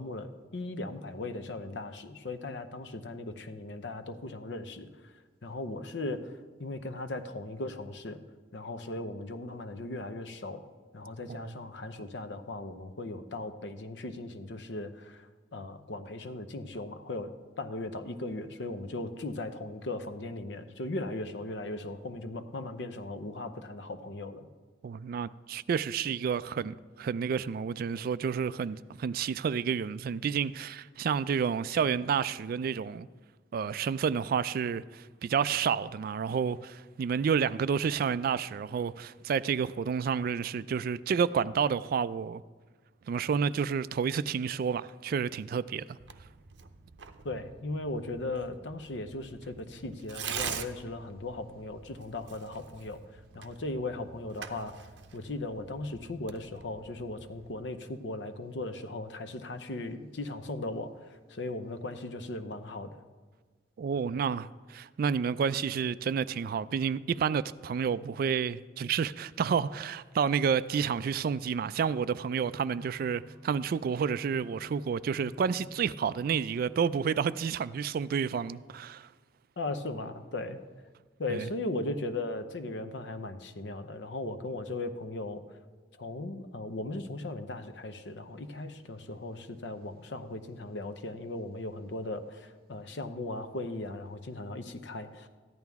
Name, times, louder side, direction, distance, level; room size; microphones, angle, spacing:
voice 1, 0.0-5.1 5.4-8.2 8.5-10.6 10.9-24.4 47.2-54.8 55.1-62.9 79.6-80.6 81.2-85.4 86.0-95.3, left 2 dB, 80° left, 0.7 m, -38 dB
voice 2, 24.8-33.1 33.5-42.4 43.1-46.0 63.8-79.1 81.3-81.5, right 6 dB, 55° right, 0.3 m, -30 dB
Tearing, 46.0-57.6, right 7 dB, 85° right, 0.7 m, -45 dB
sound 1, 72.4-78.3, equal, 25° right, 1.3 m, -52 dB
14.0 x 11.0 x 3.5 m
head